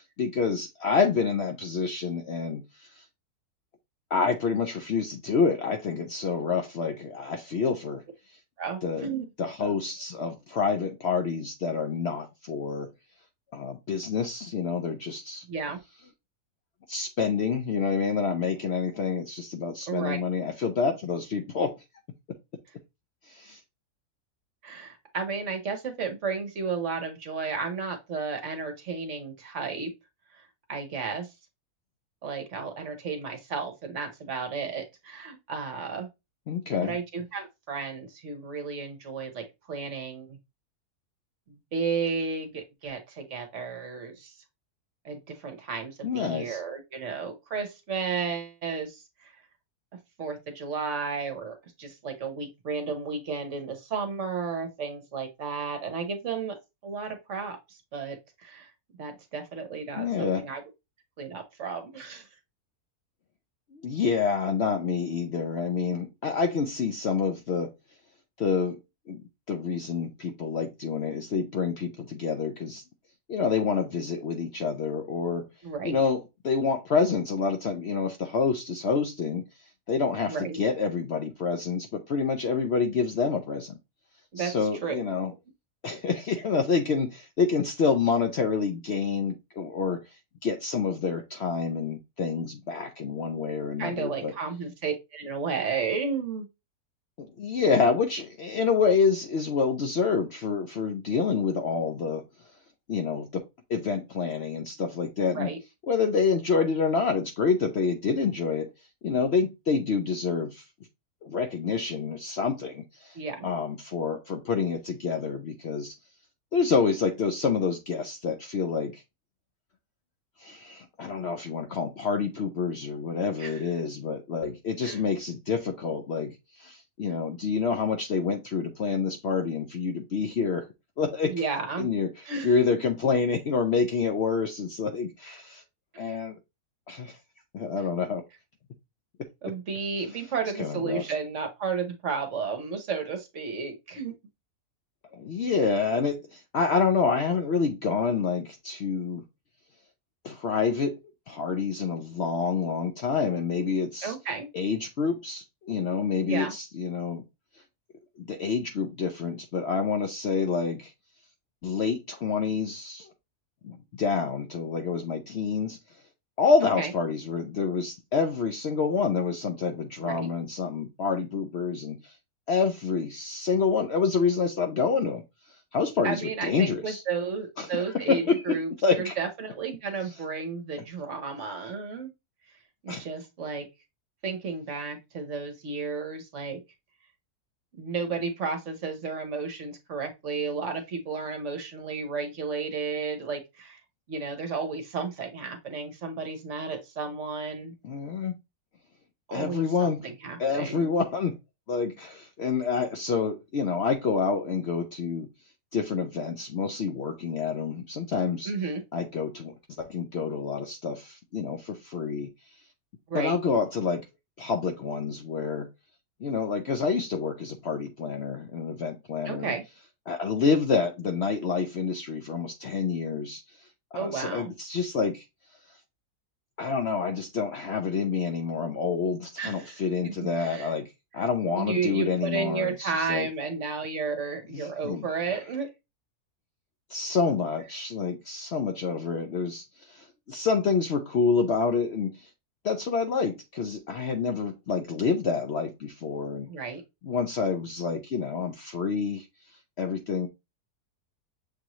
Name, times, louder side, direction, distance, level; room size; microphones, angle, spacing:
voice 1, 0.2-3.0 4.1-8.0 8.8-9.1 9.4-12.9 13.5-15.4 16.9-21.7 23.3-23.6 36.5-36.9 46.0-46.6 60.0-60.4 63.7-67.7 68.4-68.8 69.1-72.8 73.3-75.5 75.8-79.4 79.9-83.7 84.4-85.3 85.8-90.0 90.4-94.3 97.2-102.2 102.9-103.4 103.7-105.5 105.9-108.7 109.0-110.6 111.2-113.2 113.4-115.9 116.5-119.0 120.4-130.7 131.0-131.4 131.8-135.6 136.0-136.4 136.9-137.2 137.5-138.2 139.2-139.3 140.6-141.1 145.1-149.2 150.2-151.0 151.3-154.1 154.5-157.2 158.2-160.9 161.6-163.1 163.6-165.8 166.4-172.2 172.5-175.2 175.5-177.0 177.6-179.1 182.9-183.0 197.8-198.3 199.3-200.1 200.4-201.3 201.7-205.3 205.7-208.5 208.9-212.3 213.1-214.0 214.4-215.7 216.2-219.5 220.1-223.4 223.9-225.2 226.6-233.3 234.5-235.1 236.9-242.3 242.6-246.5 247.0-249.3 249.8-250.3, left 5 dB, 60° left, 0.7 m, -28 dB
voice 2, 8.6-9.3 15.5-15.8 19.9-20.2 24.6-29.9 30.7-31.3 32.2-36.1 36.8-40.4 41.5-44.3 45.0-49.3 50.2-56.5 56.8-58.2 58.4-58.7 59.0-60.6 61.2-62.3 75.6-76.0 80.3-80.6 84.3-84.5 84.8-85.0 93.8-96.5 105.3-105.6 113.1-113.5 123.4-123.6 124.8-125.0 131.3-131.9 132.3-132.5 135.9-136.1 139.4-144.1 145.6-145.7 154.0-154.5 156.2-156.5 166.7-166.9 170.0-170.3 176.0-178.7 179.0-182.1 182.8-183.7 184.2-186.6 187.8-193.8 194.1-197.7 199.3-200.9 208.4-208.8 213.1-213.4 219.2-219.6 223.9-224.5 229.4-229.8 230.0-230.7 231.5-235.7 246.5-246.8, right 5 dB, 55° right, 1.1 m, -33 dB
6.9 x 2.6 x 3.0 m
omnidirectional pair, 1.6 m